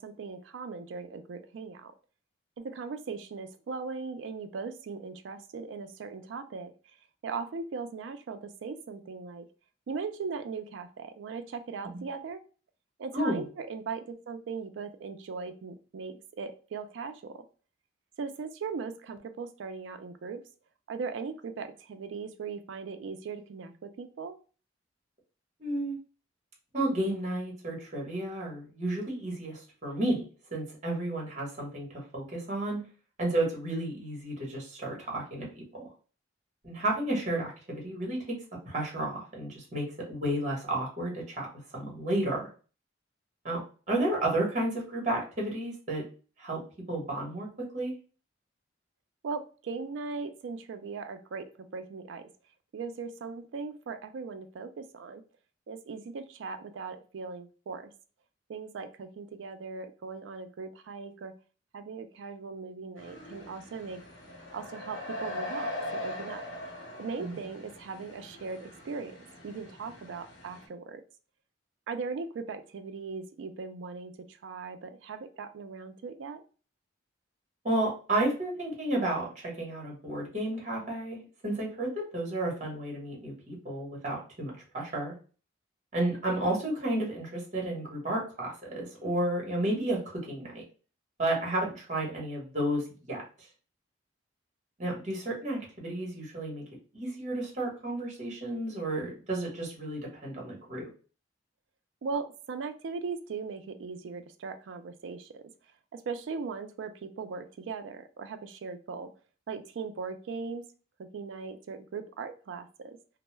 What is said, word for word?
something in common during a group hangout. If the conversation is flowing and you both seem interested in a certain topic, it often feels natural to say something like, "You mentioned that new cafe. Want to check it out Mhm. together?" And tying your invite to something you both enjoyed m- makes it feel casual. So, since you're most comfortable starting out in groups, are there any group activities where you find it easier to connect with people? Mm, Well, game nights or trivia are usually easiest for me since everyone has something to focus on. And so it's really easy to just start talking to people. And having a shared activity really takes the pressure off and just makes it way less awkward to chat with someone later. Now, are there other kinds of group activities that help people bond more quickly? Well, game nights and trivia are great for breaking the ice because there's something for everyone to focus on. And it's easy to chat without it feeling forced. Things like cooking together, going on a group hike, or having a casual movie night can also make also help people relax and open up. The main Mhm. thing is having a shared experience you can talk about afterwards. Are there any group activities you've been wanting to try but haven't gotten around to it yet? Well, I've been thinking about checking out a board game cafe since I've heard that those are a fun way to meet new people without too much pressure. And I'm also kind of interested in group art classes or, you know, maybe a cooking night, but I haven't tried any of those yet. Now, do certain activities usually make it easier to start conversations or does it just really depend on the group? Well, some activities do make it easier to start conversations, especially ones where people work together or have a shared goal, like team board games, cooking nights, or group art classes.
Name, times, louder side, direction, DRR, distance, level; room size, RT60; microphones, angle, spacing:
voice 1, 0.0-1.9 2.6-6.7 7.2-9.5 9.9-12.4 13.0-17.4 18.2-20.4 20.9-24.3 49.2-52.2 52.7-55.2 55.7-57.9 58.5-61.3 61.7-64.0 64.5-66.4 67.0-69.2 69.4-71.0 71.9-76.4 102.0-105.4 105.9-109.1 109.5-110.6 111.0-113.0, right 5 dB, 75° right, 8 dB, 0.3 m, -39 dB
voice 2, 13.1-13.4 25.6-26.0 26.7-30.2 30.5-32.8 33.2-35.9 36.6-38.4 38.6-41.5 41.7-42.4 43.4-43.6 43.9-46.0 46.4-46.6 46.9-47.5 47.7-47.9 67.2-67.3 77.6-85.1 85.9-90.6 91.2-93.2 94.8-96.6 96.9-100.9, right 1 dB, 35° right, -1 dB, 0.9 m, -32 dB
sound 1, 63.0-70.7, left 1 dB, 70° left, 0.8 m, -41 dB
2.2 x 2.0 x 3.1 m, 0.37 s
head